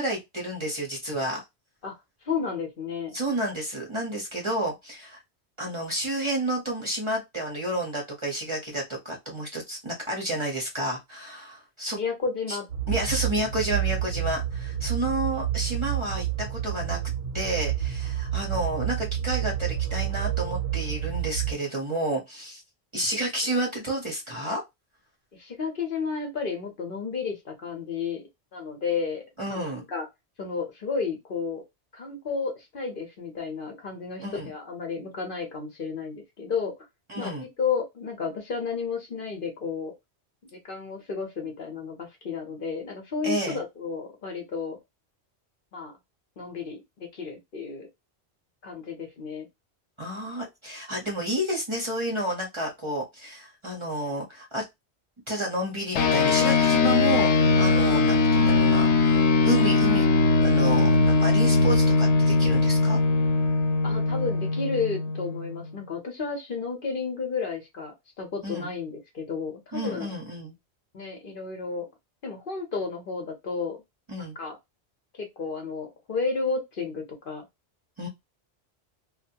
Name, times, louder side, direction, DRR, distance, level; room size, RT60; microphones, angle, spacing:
voice 1, 0.0-1.4 3.1-5.2 5.6-12.0 12.5-12.6 12.9-17.0 17.3-22.6 22.9-24.6 29.4-29.8 34.2-34.5 37.1-37.4 43.2-43.6 50.0-54.6 55.3-60.1 60.4-63.0 68.4-68.7 69.7-70.5 74.1-74.4 78.0-78.1, right 1 dB, 30° right, -1 dB, 0.8 m, -30 dB
voice 2, 2.2-3.2 11.9-12.7 23.4-23.5 25.3-28.2 28.5-29.2 29.5-30.1 30.4-31.6 31.9-36.7 37.2-39.9 40.6-44.8 45.7-45.9 46.4-47.9 48.6-49.5 63.8-70.1 70.9-71.9 72.2-73.8 74.4-74.6 75.1-77.5, left 5 dB, 55° left, 3 dB, 0.9 m, -32 dB
sound 1, 12.7-21.5, right 11 dB, 70° right, 0.8 m, -29 dB
sound 2, 56.0-65.7, left 3 dB, 80° left, 0.9 m, -21 dB
2.6 x 2.2 x 2.7 m, 0.19 s
omnidirectional pair, 1.1 m